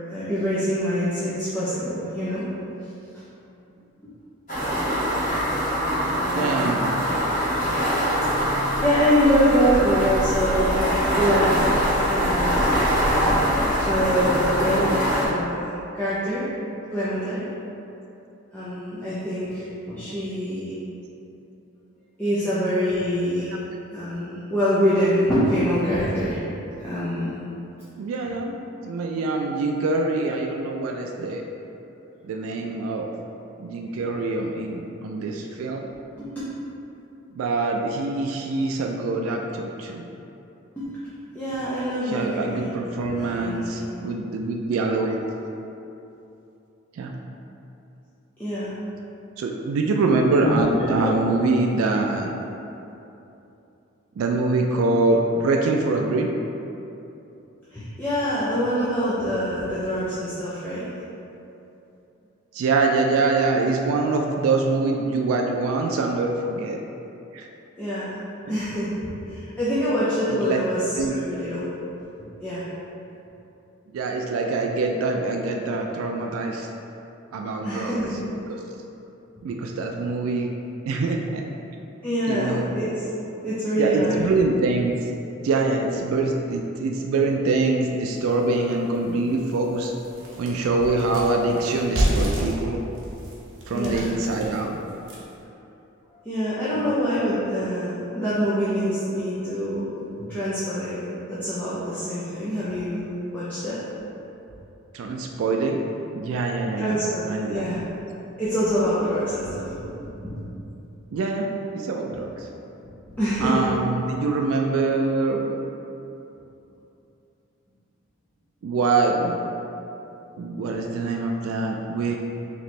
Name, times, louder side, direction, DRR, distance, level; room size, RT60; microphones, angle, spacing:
voice 1, 0.1-2.5 6.1-6.7 8.8-11.7 12.0-12.7 13.2-13.6 13.9-16.5 16.9-17.5 18.5-20.7 22.2-23.5 23.9-26.4 26.8-27.3 33.9-34.0 36.4-36.5 40.8-40.9 41.3-42.7 43.2-43.8 48.4-48.7 50.1-50.2 50.4-51.1 57.7-60.9 67.8-68.2 68.5-71.6 72.4-72.7 77.6-78.2 82.0-83.0 83.4-84.2 93.7-94.2 96.2-103.1 103.3-103.8 106.8-107.8 108.4-110.5 113.1-113.6, equal, 10° left, -12 dB, 0.5 m, -25 dB
sound 1, 4.5-15.3, equal, 40° left, 1.1 m, -23 dB
voice 2, 6.3-7.0 28.0-31.4 32.2-33.1 33.6-35.9 37.3-40.0 42.0-45.2 46.9-47.2 49.4-52.3 54.2-56.4 62.5-66.8 67.3-67.5 68.5-68.6 70.3-70.6 71.0-71.2 73.9-76.7 77.3-78.0 78.5-78.6 79.4-80.5 80.9-81.4 82.3-82.6 83.8-84.9 85.4-89.9 90.4-92.8 93.7-94.8 104.9-105.8 106.1-107.0 107.3-107.7 111.1-111.5 111.7-112.5 113.4-115.4 118.6-119.4 120.4-122.1, right 3 dB, 90° right, 2 dB, 0.3 m, -24 dB
sound 2, 88.3-88.4 88.9-89.0 89.4-95.4, right 1 dB, 70° right, 0.8 m, -29 dB
3.1 x 2.9 x 4.2 m, 2.9 s
head